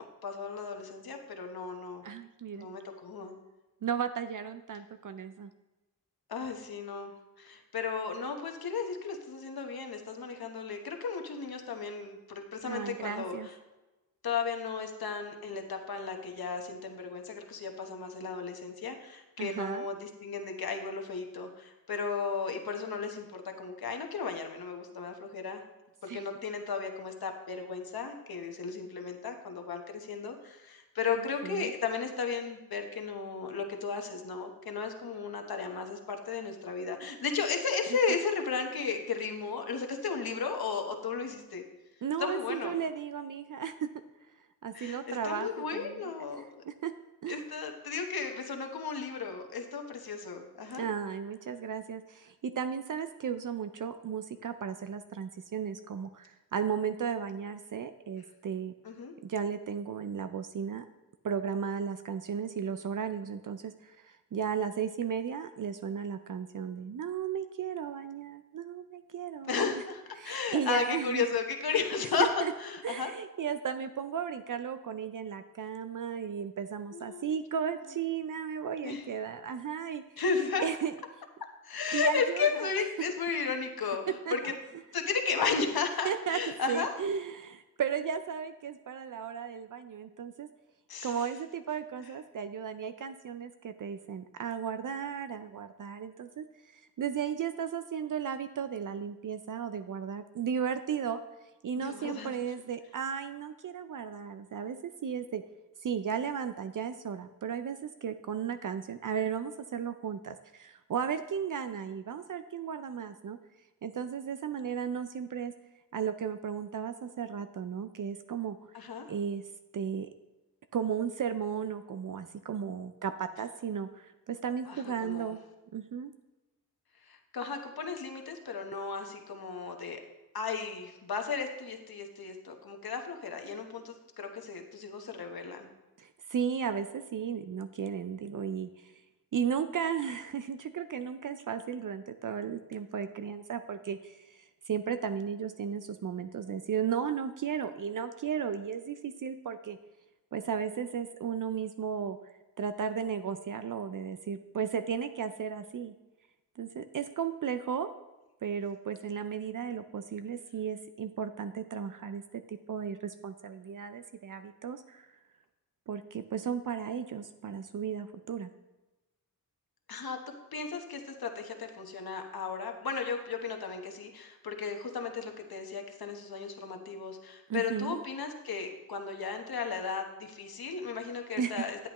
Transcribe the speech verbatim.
pasó en la adolescencia, pero no no Ah, mira. no me tocó. No batallaron tanto con eso. Ay, sí, no. Pero no, pues quiere decir que lo estás haciendo bien, estás manejándole. Creo que muchos niños también, pre Ay, precisamente cuando gracias. todavía no están en la etapa en la que ya sienten vergüenza, creo que eso ya pasa más en la adolescencia, que Ajá. no distinguen de que: "Ay, huelo feíto", pero y por eso no les importa como que: "Ay, no quiero bañarme, no me gusta, me da flojera", porque no Sí. tienen todavía como esta vergüenza que se les implementa cuando van creciendo. Pero creo que Okey. también está bien ver que no lo que tú haces, ¿no? Que no es como una tarea más, es parte de nuestra vida. De hecho, ese ese Ujú. ese refrán que que rimó, ¿lo sacaste de un libro o o tú lo hiciste? Está No, muy así yo bueno. le digo a mi hija. Así lo Está muy trabajo con ella. bueno. Está te digo que me sonó como un libro, estuvo precioso. Ajá. Ay, muchas gracias. Y también, ¿sabes que uso mucho? Música para hacer las transiciones, como al momento de bañarse, este, Ujú. ya le tengo en la bocina programadas las canciones y los horarios. Entonces, ya a las seis y media le suena la canción de: "No me quiero bañar, no me quiero bañar". Y Ah, ya qué curioso, qué curioso. Ajá. y hasta me pongo a brincar luego con ella en la cama y empezamos Ay, así: qué lindo. "Cochina, me voy a quedar". Ajá, y y Es que es ayuda. muy es muy irónico, porque se tiene que bañar. Ajá. Sí, pero ya sabe que es para la hora del baño. Entonces, como ese tipo de cosas te ayudan, y hay canciones que te dicen: "A guardar, a guardar". Entonces, desde ahí ya estás haciendo el hábito de la limpieza o de guardar divertido, y De no guardar. siempre es de: "Ay, no quiero guardar". O sea, a veces sí es de: "Sí, ya levanta, ya es hora". Pero hay veces que con una canción: "A ver, vamos a hacerlo juntas". O a ver quién gana y vamos a ver quién guarda más, ¿no? Entonces, de esa manera no siempre es a lo que me preguntabas hace rato, ¿no? Que es como, Ajá. este, como un sermón o como así como capataz, sino, pues, también Ajá, como jugando. Ujú. Ajá, que pones límites, pero no así como de: "Ay, va a ser esto, y esto, y esto, y esto", como que da flojera, y en un punto creo que se tus hijos se rebelan. Sí, a veces sí, no quieren, digo, y y nunca, yo creo que nunca es fácil durante todo el tiempo de crianza, porque siempre también ellos tienen sus momentos de decir: "No, no quiero, y no quiero". Y es difícil porque, pues, a veces es uno mismo tratar de negociarlo o de decir: "Pues, se tiene que hacer así". Entonces, es complejo, pero, pues, en la medida de lo posible sí es importante trabajar este tipo de responsabilidades y de hábitos, porque, pues, son para ellos, para su vida futura. Ajá, ¿tú piensas que esta estrategia te funciona ahora? Bueno, yo yo opino también que sí, porque justamente es lo que te decía, que están en sus años formativos, pero, ¿tú Ujú. opinas que cuando ya entre a la edad difícil? Me imagino que ahorita esta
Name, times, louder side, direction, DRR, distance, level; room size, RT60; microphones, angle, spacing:
voice 1, 0.0-2.0 2.5-3.4 6.3-13.4 14.2-25.6 26.1-41.6 42.2-42.8 44.7-46.4 47.3-50.9 58.8-59.1 69.5-73.1 76.9-77.4 78.8-79.1 80.2-80.7 81.6-84.5 84.9-86.9 90.9-91.2 101.8-102.3 118.7-119.1 124.7-125.3 127.1-130.0 130.3-135.7 169.9-170.2 170.5-181.8, left 5 dB, 70° left, 4 dB, 1.2 m, -34 dB
voice 2, 2.0-2.7 3.8-5.5 12.7-13.5 19.4-19.9 26.1-26.2 31.2-31.7 42.0-43.9 44.6-46.9 47.2-47.4 50.8-58.7 59.2-60.9 61.2-69.8 70.2-71.2 72.2-72.5 72.8-80.0 80.6-80.9 81.9-82.7 84.3-84.6 86.0-90.5 91.0-96.5 96.7-101.2 101.6-105.4 105.8-113.4 113.8-115.5 115.9-118.6 119.1-119.4 119.7-120.1 120.7-125.4 125.7-126.1 136.0-139.0 139.3-149.8 150.3-152.2 152.6-155.9 156.6-157.9 158.4-165.1 165.9-168.5 177.5-178.0 181.4-181.5, right 7 dB, 55° right, 10 dB, 0.5 m, -35 dB
11.0 x 8.0 x 3.0 m, 1.1 s
cardioid pair, 65°, 37 cm